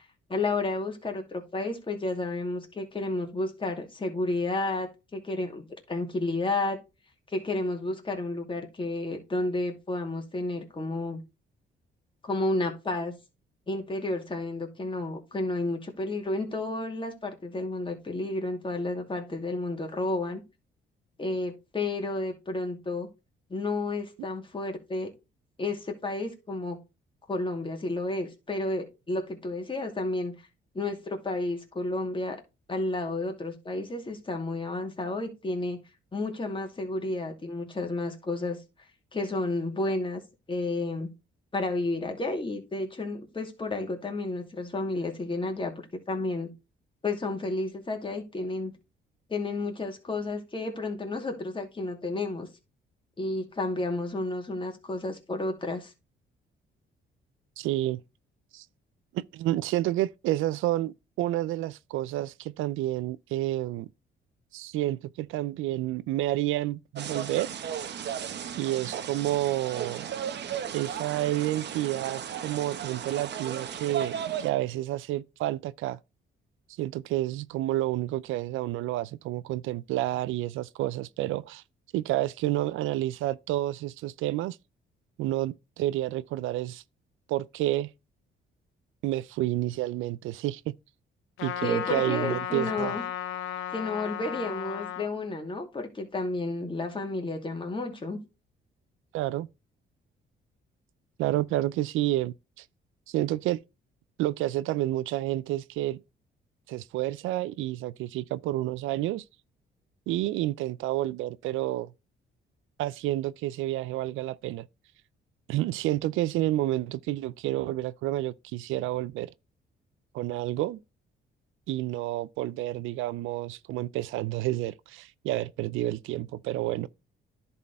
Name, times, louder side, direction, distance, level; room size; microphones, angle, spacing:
voice 1, 0.3-6.8 7.3-11.2 12.2-13.2 13.7-20.4 21.2-23.1 23.5-25.1 25.6-26.8 27.3-30.4 30.7-32.4 32.7-35.8 36.1-38.6 39.1-40.2 40.5-41.1 41.5-46.5 47.0-48.7 49.3-52.5 53.2-55.9 91.6-93.0 93.7-98.2, left 2 dB, 25° left, 2.5 m, -31 dB
voice 2, 57.6-58.0 58.5-58.7 59.3-63.9 64.5-67.5 68.6-70.1 70.7-76.0 76.8-81.6 81.9-84.6 85.2-86.8 87.3-87.9 89.0-90.7 91.4-92.9 99.1-99.5 101.2-102.6 103.1-103.6 104.2-106.0 106.7-109.2 110.1-111.9 112.8-114.7 115.5-119.3 120.1-120.8 121.7-126.9, right 15 dB, 90° right, 0.4 m, -29 dB
sound 1, 67.0-74.5, right 8 dB, 60° right, 1.0 m, -35 dB
Trumpet, 91.4-95.1, left 11 dB, 80° left, 1.3 m, -34 dB
10.5 x 4.4 x 4.2 m
cardioid pair, 90°, 20 cm